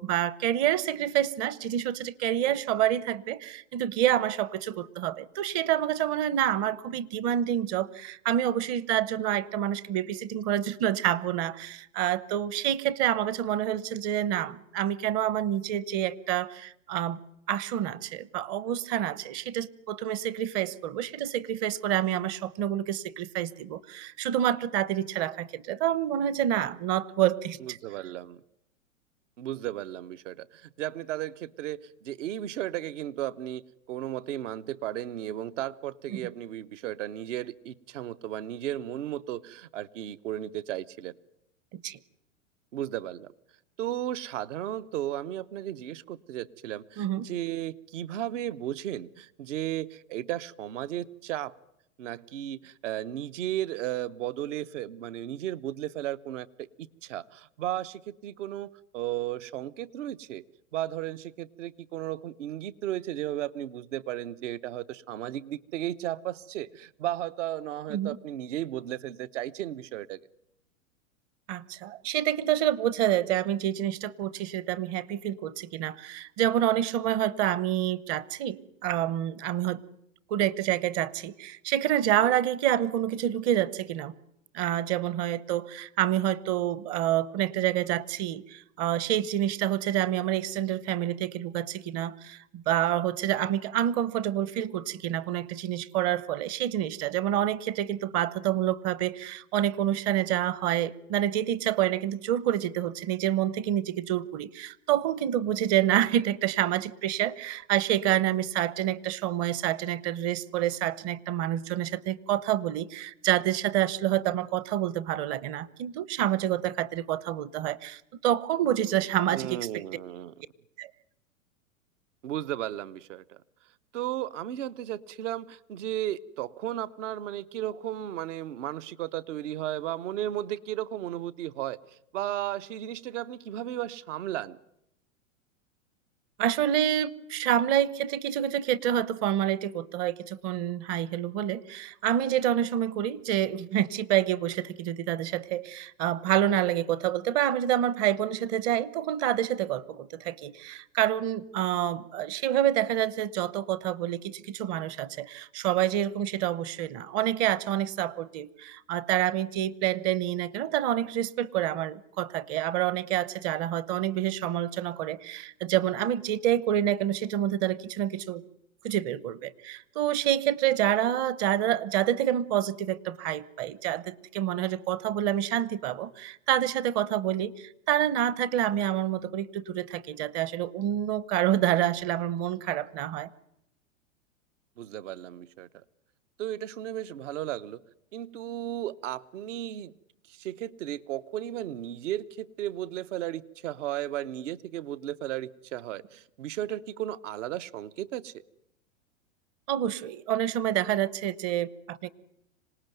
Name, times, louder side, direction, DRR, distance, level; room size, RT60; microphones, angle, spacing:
voice 1, 0.0-17.2 17.5-27.8 36.1-36.2 41.7-42.0 47.0-47.2 67.9-68.2 71.5-79.8 80.3-84.1 84.5-119.8 120.8-120.9 136.4-168.4 168.8-183.3 199.7-202.1, right 11 dB, 35° right, 20 dB, 1.0 m, -28 dB
voice 2, 27.6-28.4 29.4-33.6 33.9-41.1 42.7-43.3 43.8-51.5 52.0-60.4 60.7-70.2 119.3-120.3 122.2-123.4 123.9-134.6 184.8-185.7 186.4-187.8 188.1-189.9 190.3-198.4, right 13 dB, 60° right, 17 dB, 1.0 m, -34 dB
26.0 x 19.0 x 9.2 m, 0.83 s
hypercardioid pair, 125°, 41 cm